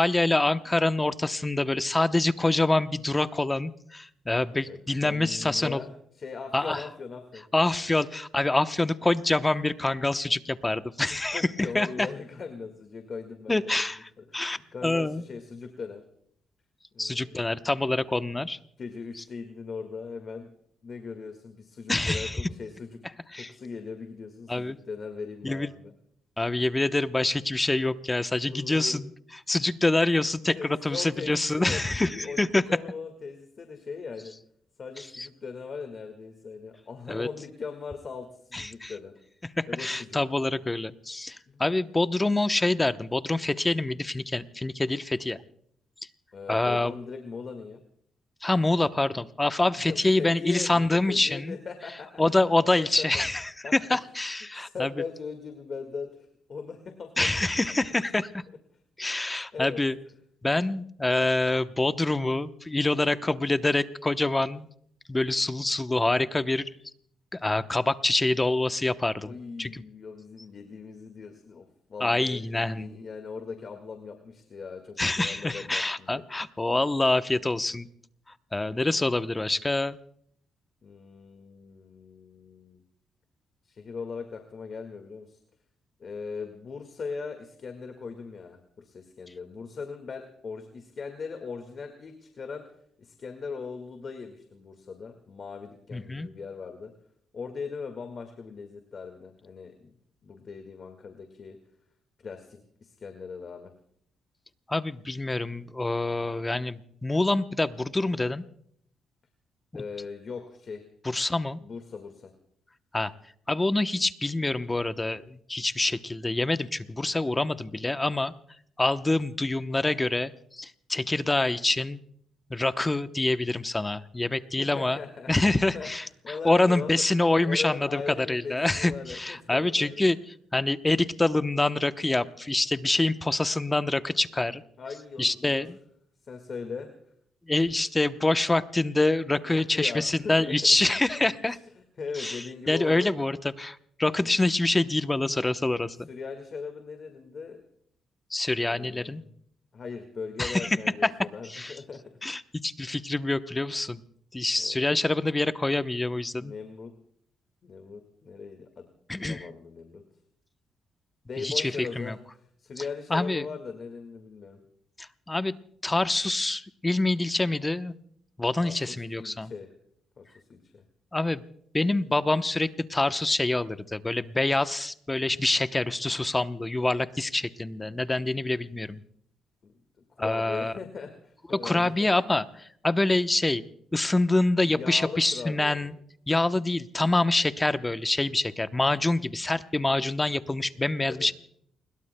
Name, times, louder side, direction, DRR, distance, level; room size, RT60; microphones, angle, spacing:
voice 1, 0.0-5.8 6.5-6.8 7.5-11.4 11.7-12.1 13.5-15.2 17.0-18.6 21.9-22.4 23.3-23.5 24.5-24.8 25.4-25.7 26.4-29.1 29.5-32.6 35.2-35.3 37.1-37.3 38.5-38.9 39.6-45.4 46.5-46.9 48.4-51.6 52.2-54.9 57.2-58.3 59.0-60.0 60.4-64.7 65.1-66.7 67.4-69.8 72.0-72.9 75.0-77.9 78.5-80.0 95.9-96.3 104.7-108.4 109.7-109.8 111.0-111.6 112.9-113.1 113.5-118.3 118.8-122.0 122.5-125.0 125.3-128.0 128.3-130.2 130.5-134.6 135.2-135.7 137.5-141.6 142.1-146.1 148.3-149.2 150.4-150.7 151.5-151.8 152.2-154.0 154.3-156.5 159.1-159.5 161.4-162.2 163.1-163.5 165.0-165.5 165.8-167.9 168.4-169.5 171.1-171.4 171.7-179.0 180.2-180.7 181.6-183.6 183.9-185.9 186.3-191.3, left 2 dB, 20° left, 10 dB, 0.9 m, -26 dB
voice 2, 4.7-7.4 11.1-13.7 14.2-16.0 16.9-17.5 18.8-20.5 20.8-23.0 23.4-25.9 28.5-29.0 30.6-34.3 34.8-39.1 39.7-40.2 41.5-41.6 46.3-47.8 49.8-52.2 52.8-53.1 53.6-53.7 54.5-57.5 59.5-59.8 69.2-76.2 80.8-82.8 83.6-85.4 86.0-92.6 93.0-96.9 97.3-99.9 100.2-101.6 102.2-103.7 109.7-110.8 111.6-112.3 124.6-125.3 125.7-125.9 126.2-127.0 127.4-130.0 134.8-135.7 136.2-136.9 139.4-140.6 141.2-141.6 142.0-143.1 146.1-147.6 148.5-149.2 149.7-152.0 154.6-155.2 156.4-156.9 157.6-158.9 159.2-160.0 161.3-164.6 168.6-169.7 170.2-170.8 179.6-179.7 180.2-182.1 184.7-185.9 189.8-190.2 190.7-191.3, left 5 dB, 50° left, 5 dB, 1.8 m, -39 dB
29.5 x 21.5 x 2.2 m, 0.66 s
cardioid pair, 80°, 0 cm